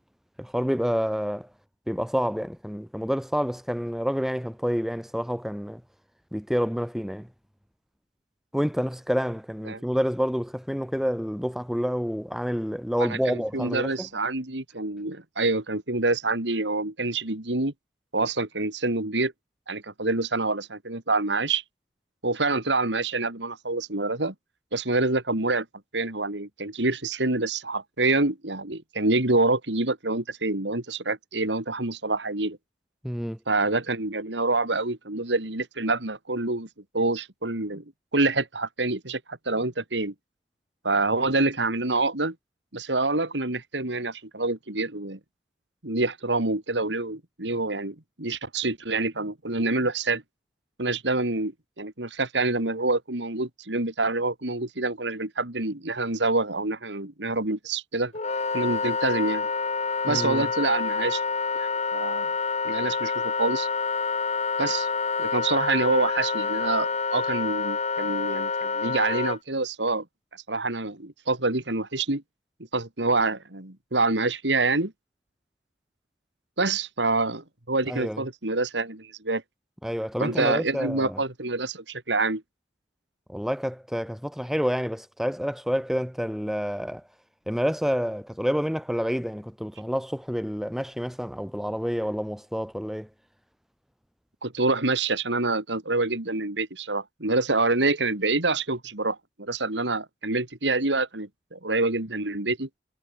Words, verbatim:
الحوار بيبقى بيبقى صعب يعني. كان كان مدرس صعب، بس كان راجل يعني، كان طيب يعني الصراحة، وكان بيتقي ربنا فينا يعني. وانت نفس الكلام، كان في مدرس برضو بتخاف منه كده الدفعة كلها، وعامل اللي هو انا كان البعبع في بتاع المدرسة؟ مدرس عندي كان ايوه كان في مدرس عندي هو ما كانش بيديني. هو اصلا كان سنه كبير، يعني كان فاضل له سنه ولا سنتين يطلع على المعاش. هو فعلا طلع على المعاش يعني قبل ما انا اخلص المدرسه. بس المدرس ده كان مرعب حرفيا. هو يعني كان كبير في السن، بس حرفيا يعني كان يجري وراك يجيبك لو انت فين، لو انت سرعت ايه، لو انت محمد صلاح هيجيبك. امم. فده كان جاب لنا رعب قوي. كان بيفضل يلف المبنى كله في الحوش، في كل كل حته حرفيا يقفشك حتى لو انت فين. فهو ده اللي كان عامل لنا عقده. بس والله كنا بنحترمه يعني عشان كان راجل كبير وليه احترامه وكده، وليه ليه يعني ليه شخصيته يعني. فكنا بنعمل له حساب. كناش دايما يعني كنا نخاف يعني لما هو يكون موجود في اليوم بتاع اللي هو يكون موجود فيه ده. ما كناش بنحب ان احنا نزوغ او ان احنا نهرب من الحصص كده. كنا بنلتزم يعني. بس هو ده طلع على المعاش يعني. ف ما ناس بنشوفه خالص. بس لكن بصراحة يعني هو وحشني يعني. أنا أه كان كان يعني كان بيجي علينا وكده. بس هو بصراحة أنا الفترة دي كان وحشني. الفترة اللي هو ع- طلع على المعاش فيها يعني. بس فهو دي كانت ايوه فترة المدرسة يعني بالنسبة لي. ايوه. طب انت وأنت إيه رأيك بقى في المدرسة؟ فترة المدرسة بشكل عام؟ والله كانت كانت فترة حلوة يعني. بس كنت عايز اسألك سؤال كده، انت ال- المدرسة كانت قريبة منك ولا بعيدة يعني؟ كنت بتروح لها الصبح بالمشي مثلا، او بالعربية، ولا مواصلات، ولا ايه؟ كنت بروح مشي عشان أنا كانت قريبة جدا من بيتي. بصراحة المدرسة الأولانية كانت بعيدة عشان كده ما كنتش بروح. المدرسة اللي أنا كملت فيها دي بقى كانت قريبة جدا من بيتي.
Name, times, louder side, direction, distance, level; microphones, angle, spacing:
voice 1, 0.4-1.5 1.9-5.8 6.3-7.3 8.5-14.1 33.0-33.4 60.1-60.5 77.9-78.2 79.8-81.2 83.3-87.0 87.5-93.1, equal, ahead, 2.0 m, -28 dB
voice 2, 13.0-17.7 18.1-19.3 19.7-21.6 22.2-24.3 24.7-25.6 25.9-32.6 33.5-36.7 36.9-37.8 38.1-40.1 40.8-42.3 42.7-45.2 45.8-50.2 50.8-51.5 51.8-58.1 58.5-59.5 60.0-61.2 61.5-62.3 62.6-63.7 64.6-64.9 65.2-70.0 70.5-72.2 72.7-74.9 76.6-79.4 80.2-82.4 94.4-102.7, right 3 dB, 85° right, 3.1 m, -26 dB
Wind instrument woodwind instrument, 58.1-69.4, left 4 dB, 40° left, 1.3 m, -27 dB
head